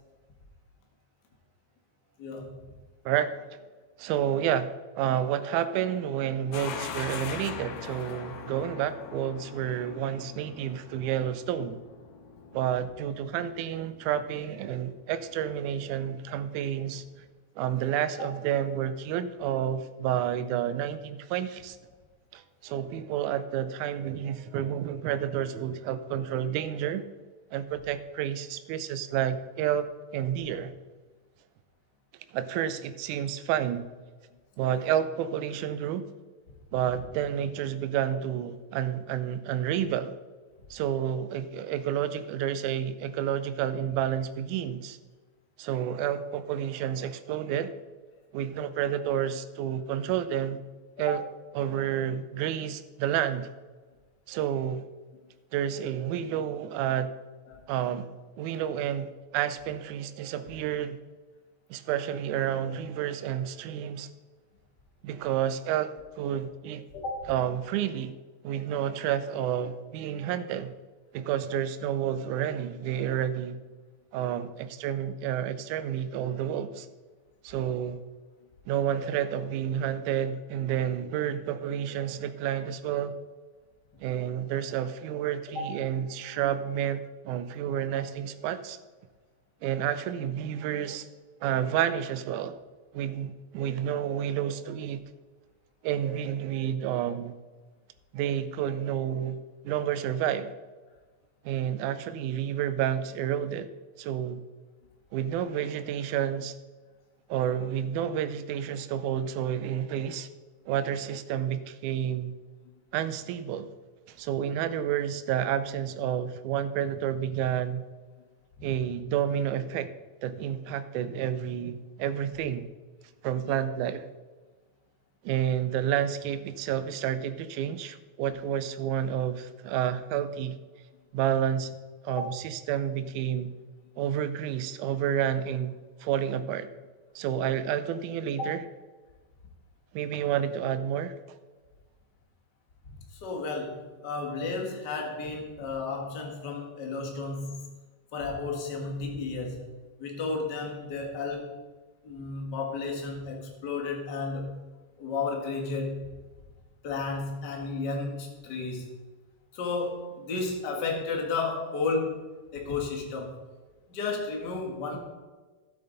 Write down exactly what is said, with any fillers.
Correct. So yeah, uh, what happened when wolves were eliminated? So going back, wolves were once native to Yellowstone, but due to hunting, trapping, and extermination campaigns, um, the last of them were killed off by the nineteen twenties. So people at the time believed removing predators would help control danger and protect prey species like elk and deer. At first, it seems fine, but elk population grew, but then natures began to un, un, unravel. So ec- ecological, there is a ecological imbalance begins. So elk populations exploded with no predators to control them. Elk overgrazed the land. So there's a willow at um, willow and aspen trees disappeared, especially around rivers and streams, because elk could eat um, freely with no threat of being hunted because there's no wolves already. They already um, extermin- uh, exterminate all the wolves. So no one threat of being hunted, and then bird populations declined as well. And there's a fewer tree and shrub meant um, fewer nesting spots, and actually beavers uh, vanish as well with with no willows to eat, and with um, they could no longer survive, and actually river banks eroded. So with no vegetations or with no vegetations to hold soil in place, water system became unstable. So in other words, the absence of one predator began a domino effect that impacted every everything from plant life, and the landscape itself started to change. What was one of a healthy, balanced um, system became overgreased, overrun, and falling apart. So I'll, I'll continue later. Maybe you wanted to add more. So well, uh, Blaves had been uh, absent from Yellowstone f- for about seventy years. Without them, the elk mm, population exploded and overgrazed plants and young trees. So this affected the whole ecosystem. Just remove one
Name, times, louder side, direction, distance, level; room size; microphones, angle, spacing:
voice 1, 2.2-2.6 18.2-18.3 34.7-34.8 51.1-51.2 57.4-57.6 58.4-58.5 66.9-67.3 85.5-85.7 118.1-118.2 123.4-123.6 132.1-132.3 138.4-138.5 142.9-147.6 148.1-149.7 150.0-151.5 152.0-154.6 155.0-156.1 156.8-158.9 159.5-162.2 162.5-163.4 163.9-165.0, left 3 dB, 40° left, 1.6 m, -33 dB
voice 2, 3.1-3.6 4.0-11.8 12.5-17.0 17.6-21.8 22.3-27.0 27.5-29.9 30.1-30.8 32.3-33.8 34.6-36.1 36.7-40.2 40.7-45.0 45.6-47.7 48.3-50.6 51.0-51.2 51.5-53.5 54.3-54.9 55.5-57.1 57.7-58.1 58.4-61.0 61.7-64.1 65.0-66.8 67.3-68.2 68.4-70.7 71.1-73.6 74.1-76.9 77.4-78.0 78.7-83.1 84.0-88.8 89.6-91.1 91.4-92.6 92.9-95.0 95.8-97.4 98.1-100.5 101.5-103.7 104.0-104.4 105.1-106.6 107.3-110.3 110.7-112.3 112.9-113.7 114.1-117.8 118.6-119.9 120.2-122.7 123.2-124.1 125.2-130.6 131.1-131.8 132.0-133.5 134.0-136.7 137.2-138.6 139.9-141.1, right 10 dB, 80° right, 1.9 m, -30 dB
sound 1, 6.5-17.3, left 6 dB, 80° left, 2.4 m, -43 dB
12.0 x 8.7 x 3.9 m
omnidirectional pair, 3.9 m